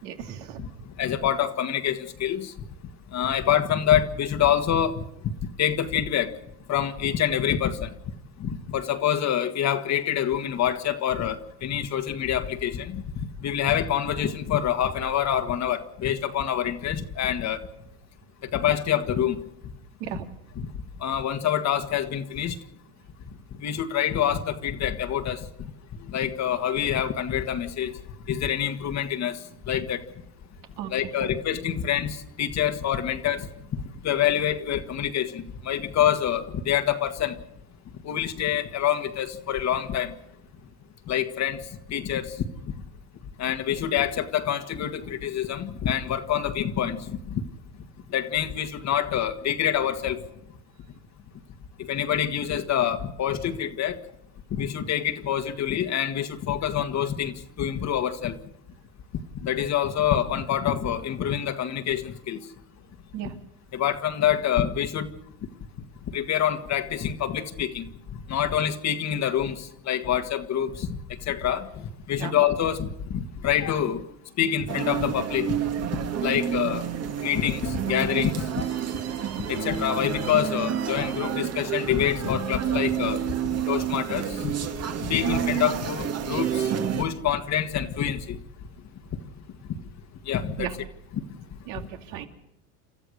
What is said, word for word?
Yes. as a part of communication skills. Uh, apart from that, we should also take the feedback from each and every person. For suppose uh, if we have created a room in WhatsApp or uh, any social media application, we will have a conversation for uh, half an hour or one hour based upon our interest and uh, the capacity of the room. Yeah. Uh, once our task has been finished, we should try to ask the feedback about us, like uh, how we have conveyed the message. Is there any improvement in us, like that? Like Okay. uh, requesting friends, teachers, or mentors to evaluate your communication. Why? Because uh, they are the person who will stay along with us for a long time, like friends, teachers, and we should accept the constructive criticism and work on the weak points. That means we should not uh, degrade ourselves. If anybody gives us the positive feedback, we should take it positively and we should focus on those things to improve ourselves. That is also one part of uh, improving the communication skills. Yeah. Apart from that, uh, we should prepare on practicing public speaking, not only speaking in the rooms like WhatsApp groups, et cetera. We should Yeah. also s- try to speak in front of the public, like uh, meetings, gatherings, et cetera. Why? Because uh, join group discussion, debates, or clubs like uh, Toastmasters, speak in front of groups, boost confidence and fluency. Yeah, Yeah. that's it. Yeah. Okay. Fine.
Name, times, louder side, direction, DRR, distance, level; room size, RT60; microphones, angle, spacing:
voice 1, 0.0-0.8 20.0-20.3 30.8-30.9 31.2-31.3 63.1-63.4 72.2-72.3 90.6-90.7 91.7-92.3, right 10 dB, 65° right, 4 dB, 2.9 m, -35 dB
voice 2, 1.0-2.5 3.1-5.0 5.6-6.3 6.7-7.9 8.4-13.0 13.4-17.6 18.5-19.4 20.6-20.7 21.0-22.6 23.6-25.5 26.1-27.9 28.3-29.4 29.7-30.0 30.9-33.5 34.0-37.4 38.0-40.1 41.1-41.6 41.9-42.5 43.4-47.0 47.3-47.4 48.1-50.2 51.9-54.0 54.5-58.4 59.4-62.4 63.7-65.1 66.1-67.9 68.3-70.9 71.3-74.0 74.4-75.5 76.2-76.9 77.2-78.6 79.5-84.5 85.1-86.7 86.9-88.4 90.3-90.7, left 10 dB, 40° left, 8 dB, 1.8 m, -26 dB
sound 1, 74.7-87.0, right 9 dB, 35° right, 1.9 m, -29 dB
29.5 x 13.5 x 6.5 m, 0.80 s
supercardioid pair, 105°, 43 cm